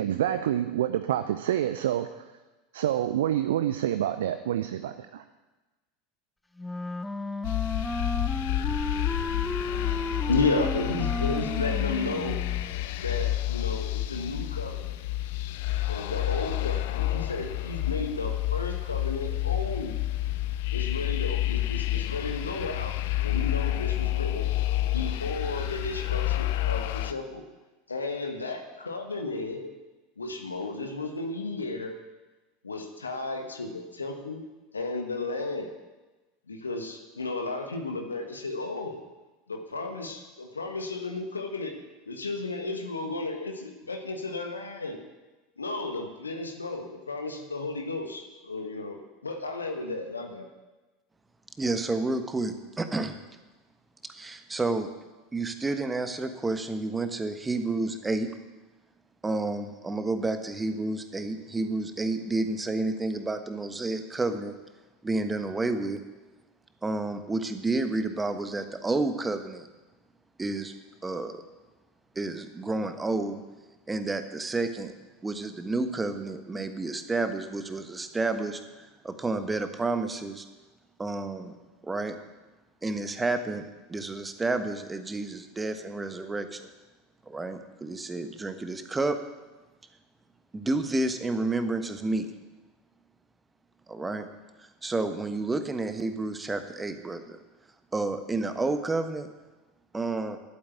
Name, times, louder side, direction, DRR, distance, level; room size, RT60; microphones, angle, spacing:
voice 1, 0.0-2.2 2.7-5.2, right 11 dB, 65° right, 10 dB, 0.5 m, -27 dB
Wind instrument woodwind instrument, 6.6-12.8, left 2 dB, 5° left, 0.7 m, -34 dB
sound 1, 7.4-27.1, left 15 dB, 60° left, 0.6 m, -29 dB
voice 2, 10.3-12.4 13.0-14.9 15.9-20.0 20.7-22.9 23.2-24.4 24.9-27.4 27.9-29.7 30.2-31.9 32.6-34.4 34.7-35.7 36.5-39.0 39.5-41.8 42.1-45.0 45.6-49.0 49.2-50.5, left 3 dB, 80° left, 4 dB, 1.4 m, -33 dB
voice 3, 51.6-53.1 54.1-54.9 55.3-58.3 59.2-64.5 65.0-66.0 66.8-69.7 70.4-70.7 71.0-71.4 72.1-73.4 73.9-74.9 75.2-80.4 81.0-81.5 81.8-82.2 82.8-83.6 83.9-86.7 87.3-89.2 90.5-92.3 93.9-94.3 94.8-97.4 97.9-99.3 99.9-100.4, right 2 dB, 15° right, 8 dB, 1.3 m, -30 dB
12.0 x 8.7 x 8.3 m, 1.2 s
figure-of-eight pair, 80°, 0 cm